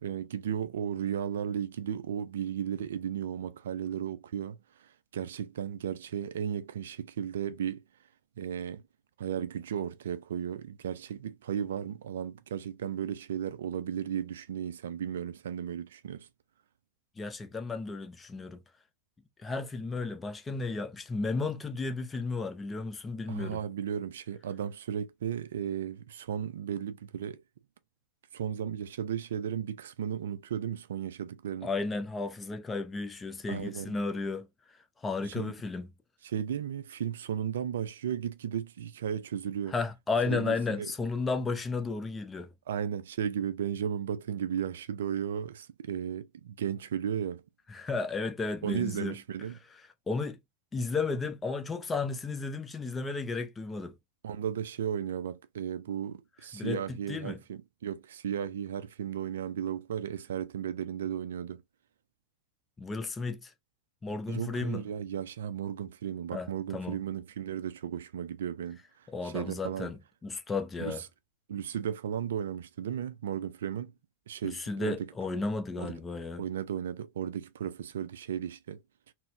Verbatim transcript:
E, gidiyor o rüyalarla ilgili o bilgileri ediniyor, o makaleleri okuyor. Gerçekten gerçeğe en yakın şekilde bir e, hayal gücü ortaya koyuyor. Gerçeklik payı var mı alan gerçekten böyle şeyler olabilir diye düşünüyor insan. Bilmiyorum, sen de mi öyle düşünüyorsun? Gerçekten ben de öyle düşünüyorum. Her filmi öyle. Başka ne yapmıştım? Memento diye bir filmi var, biliyor musun bilmiyorum. Aha, biliyorum, şey adam sürekli e, son belli bir böyle son zaman yaşadığı şeylerin bir kısmını unutuyor değil mi? Son yaşadıklarını. Aynen, hafıza kaybı yaşıyor. Aynen. Sevgilisini arıyor. Harika bir Şey, film. şey değil mi? Film sonundan başlıyor, gitgide hikaye çözülüyor. Heh, aynen aynen. Sevgilisini Sonundan başına doğru geliyor. aynen şey gibi, Benjamin Button gibi yaşlı doğuyor, e, genç ölüyor ya. Evet evet, Onu benziyor. izlemiş miydin? Onu izlemedim ama çok sahnesini izlediğim için izlemeye de gerek duymadım. Onda da şey oynuyor bak, e, bu Brad Pitt siyahi değil her mi? film yok, siyahi her filmde oynayan bir lavuk var ya, Esaretin Bedeli'nde de oynuyordu. Will Smith. Morgan Yok hayır Freeman. ya, yaşlı ha, Morgan Freeman, bak Ha, Morgan tamam. Freeman'ın filmleri de çok hoşuma gidiyor benim. O adam Şeyde falan zaten ustad ya. Lucy, Lucy'de falan da oynamıştı değil mi Morgan Freeman? Şey Lucy'de oradaki oynamadı oyn- galiba ya. oynadı oynadı. Oradaki profesör de şeydi işte.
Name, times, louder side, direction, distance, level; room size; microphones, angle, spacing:
voice 1, 0.0-7.8 8.4-8.8 9.2-16.3 23.3-27.4 28.3-31.7 33.5-34.0 35.2-35.5 36.2-39.8 40.3-40.9 42.7-47.4 48.6-49.6 54.2-61.6 64.3-69.9 70.8-71.0 71.5-73.9 74.3-75.1 75.8-75.9 76.3-78.8, right 9 dB, 60° right, 0.3 m, -35 dB
voice 2, 17.2-18.6 19.4-23.6 31.6-34.5 35.0-35.9 39.7-42.5 47.7-49.2 50.1-50.4 50.7-54.0 56.5-57.4 62.8-63.5 64.0-64.8 66.3-66.5 66.7-67.0 69.1-71.0 74.4-76.4, left 4 dB, 15° left, 0.6 m, -33 dB
4.0 x 2.0 x 2.4 m
figure-of-eight pair, 90°, 0 cm